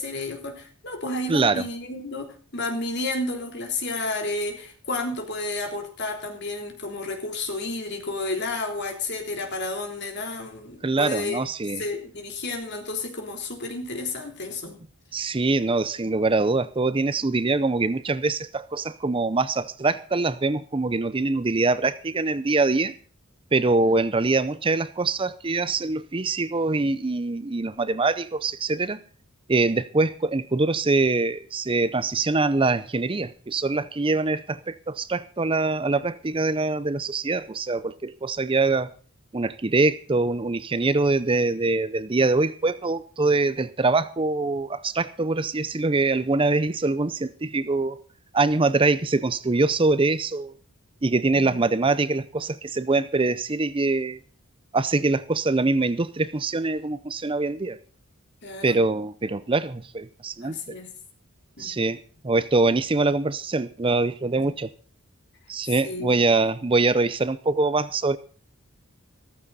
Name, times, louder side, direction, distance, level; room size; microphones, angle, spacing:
voice 1, 0.0-11.4 11.7-14.8 23.9-24.0 51.2-51.6 58.4-58.8 60.4-60.9 61.6-61.9 64.4-64.5 65.8-66.2, left 2 dB, 55° left, 3.3 m, -31 dB
voice 2, 1.3-1.6 10.8-11.8 15.1-22.9 23.5-29.0 29.5-38.9 39.3-48.0 48.3-50.5 51.0-54.2 54.7-57.8 58.6-60.8 61.6-62.0 62.2-64.7 65.5-68.2, right 3 dB, 25° right, 0.5 m, -24 dB
14.5 x 14.0 x 4.1 m
head